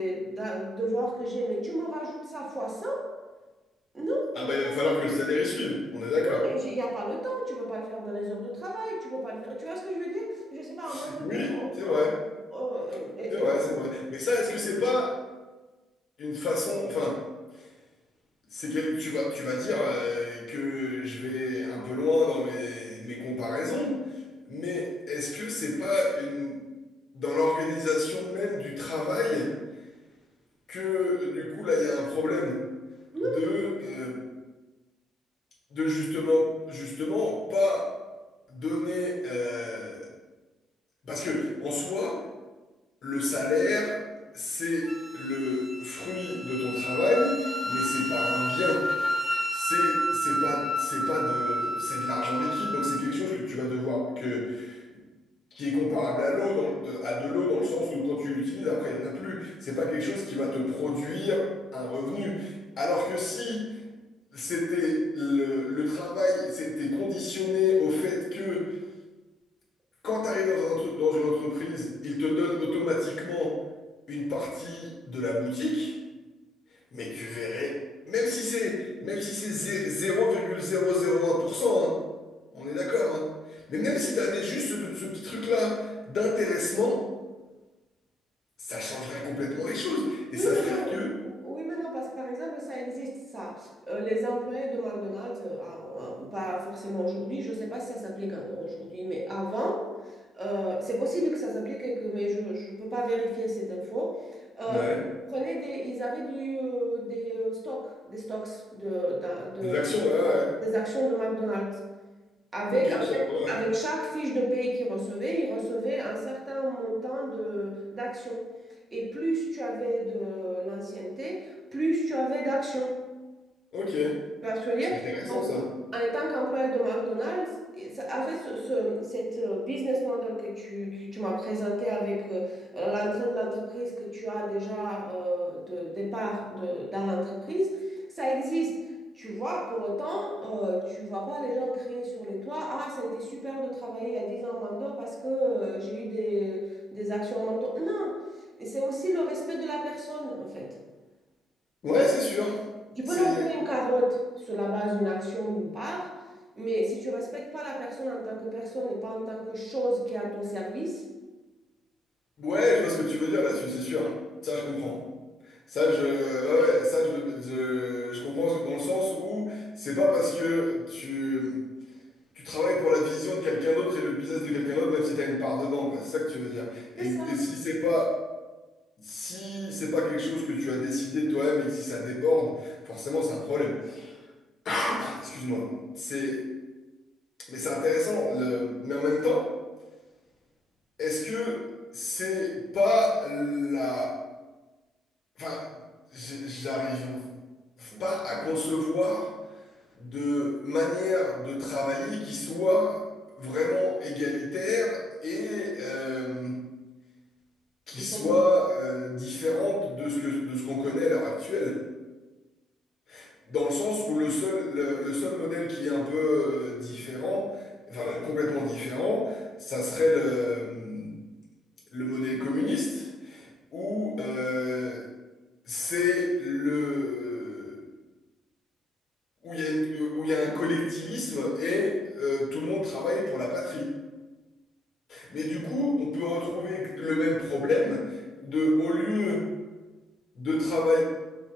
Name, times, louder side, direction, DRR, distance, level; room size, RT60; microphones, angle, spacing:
voice 1, 0.0-3.1 3.9-4.5 6.2-12.0 12.5-13.8 33.1-33.4 90.3-99.8 100.3-104.2 104.5-105.1 105.3-109.8 110.2-110.3 110.6-111.8 112.5-113.2 113.5-118.4 118.9-123.0 124.4-125.6 125.9-138.8 139.2-148.2 148.6-150.8 152.9-156.1 156.6-161.0 177.0-177.3 197.9-198.0 208.0-208.3, equal, 25° right, -3 dB, 1.2 m, -31 dB
voice 2, 4.4-6.4 10.8-12.1 13.3-15.1 16.2-17.2 18.5-23.9 24.4-26.5 27.1-29.5 30.7-32.6 33.3-34.2 35.7-37.9 38.5-40.1 41.0-42.2 43.0-44.0 44.3-44.9 45.1-48.8 49.5-55.0 55.6-61.4 61.7-63.8 64.3-68.8 70.0-73.5 74.1-76.0 76.9-77.8 78.1-82.0 82.5-87.0 88.6-91.1 104.7-105.0 109.6-110.5 112.7-113.6 123.7-124.2 125.1-125.6 151.8-152.6 153.2-153.5 162.4-164.1 164.4-165.0 165.4-171.6 172.4-178.1 179.0-184.2 184.6-186.4 187.5-189.5 191.0-191.6 191.9-194.1 195.4-195.6 196.1-197.3 197.8-199.3 200.0-203.0 203.4-206.5 207.9-211.8 213.1-221.1 221.9-225.0 225.7-227.8 229.4-233.9 235.1-239.4 240.4-241.0, left 2 dB, 65° left, -3 dB, 0.8 m, -28 dB
Wind instrument woodwind instrument, 44.9-53.0, equal, ahead, 0.4 m, -30 dB
3.3 x 2.7 x 4.5 m, 1.2 s
cardioid pair, 90°, 0 cm